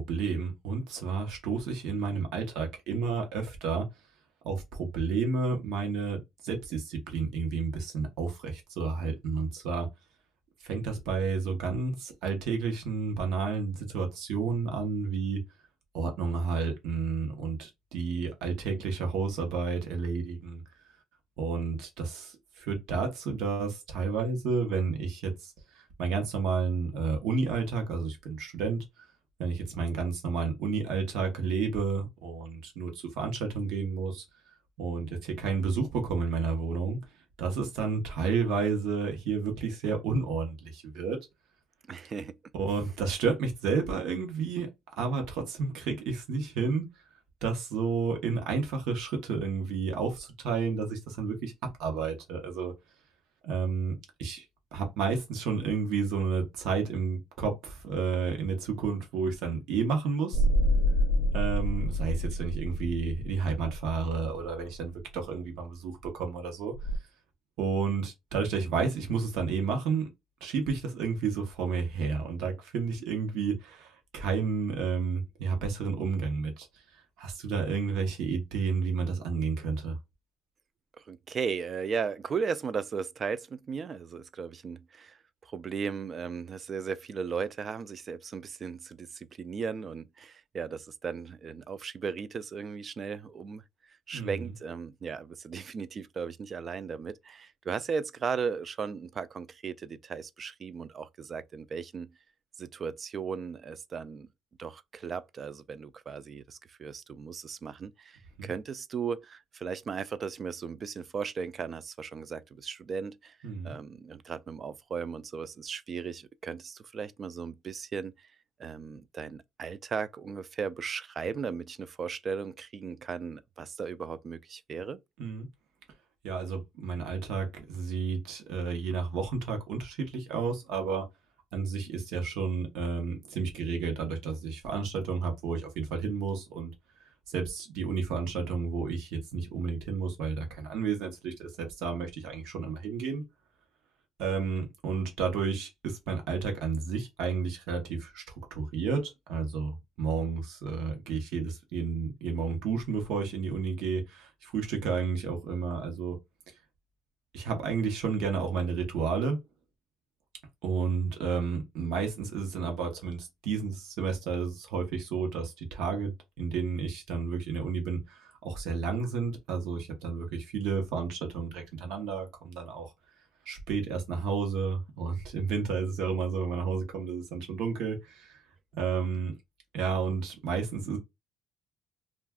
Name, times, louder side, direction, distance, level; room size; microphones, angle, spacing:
voice 1, 0.0-3.9 4.4-9.9 10.6-15.4 15.9-20.6 21.4-29.1 29.4-34.2 34.8-37.0 37.4-41.2 42.5-44.7 45.0-46.9 47.4-51.5 51.8-52.7 53.4-54.4 54.7-60.4 61.3-66.7 67.6-70.1 70.4-76.7 77.2-80.0 94.1-94.5 108.4-108.5 113.4-113.7 125.2-125.5 126.2-131.1 131.5-136.7 137.3-143.2 144.2-156.2 157.3-159.4 160.6-172.9 173.5-178.4 178.7-179.3 179.7-181.0, right 5 dB, 85° right, 0.9 m, -31 dB
voice 2, 41.9-42.3 81.0-93.6 94.1-102.1 102.6-104.3 104.6-113.4 113.6-118.3 118.6-125.0, right 6 dB, 45° right, 0.3 m, -36 dB
sound 1, 60.3-64.8 66.7-67.0, equal, 80° left, 0.5 m, -27 dB
2.4 x 2.3 x 3.4 m
cardioid pair, 100°, 0 cm